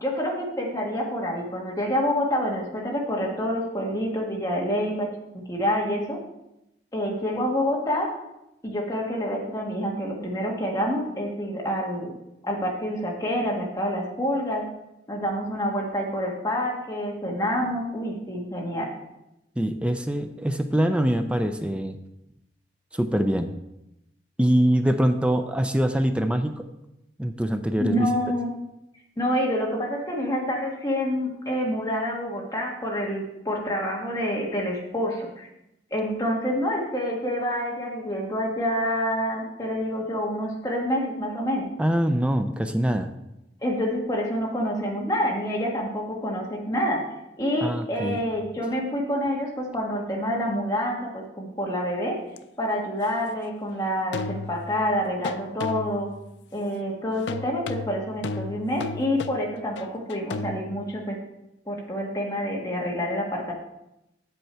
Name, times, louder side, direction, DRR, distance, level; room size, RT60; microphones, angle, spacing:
voice 1, 0.0-6.2 6.9-8.1 8.6-12.1 12.4-14.6 15.1-18.9 27.8-28.5 29.2-35.5 35.9-41.7 43.6-47.0 47.4-52.2 52.6-56.1 56.5-61.2 61.7-63.5, equal, 20° left, -1 dB, 1.6 m, -27 dB
voice 2, 19.6-22.0 22.9-23.5 24.4-26.5 27.2-28.1 41.8-43.1 47.6-48.2, equal, 5° right, 7 dB, 0.4 m, -23 dB
sound 1, 52.4-52.5 54.1-54.8 55.2-56.2 57.3-60.6, left 4 dB, 75° left, 0.4 m, -34 dB
8.1 x 6.8 x 4.4 m, 0.88 s
head